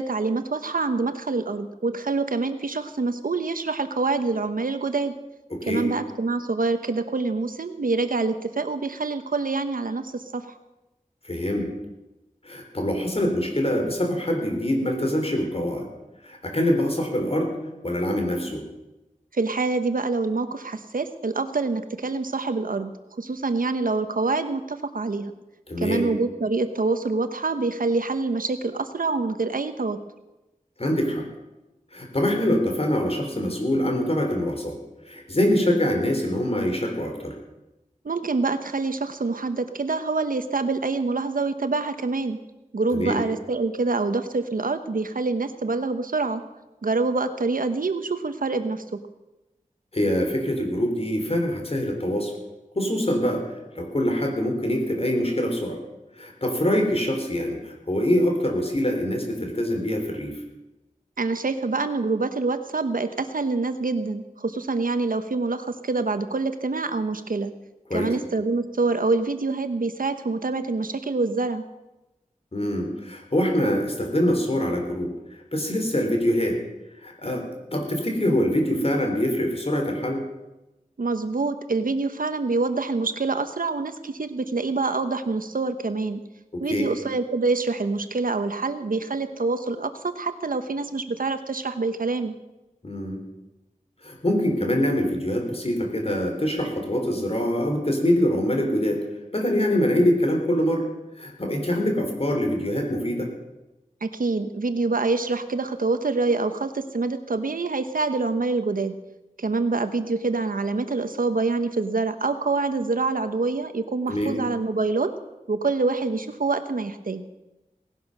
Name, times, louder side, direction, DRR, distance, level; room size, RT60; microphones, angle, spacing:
voice 1, 0.0-5.1 5.7-10.6 19.3-22.9 23.2-25.3 25.8-30.0 38.0-42.4 42.7-46.4 46.8-49.0 61.2-67.5 67.9-71.6 81.0-86.2 86.6-92.3 104.0-108.9 109.4-115.1 115.5-117.2, right 3 dB, 80° right, 9 dB, 1.1 m, -26 dB
voice 2, 5.5-5.9 11.2-11.7 12.4-15.9 16.2-17.5 17.8-18.6 25.7-26.1 30.8-31.3 31.9-34.8 35.0-37.4 42.9-43.2 49.9-52.3 52.8-53.5 53.7-55.8 56.1-60.4 67.9-68.2 72.5-76.6 77.0-77.5 77.7-80.2 86.5-86.9 92.8-93.2 94.0-99.0 99.3-100.8 101.2-103.3 114.1-114.4, equal, 45° left, 3 dB, 3.7 m, -24 dB
18.0 x 11.0 x 6.6 m, 1.0 s
wide cardioid pair, 60°, 14 cm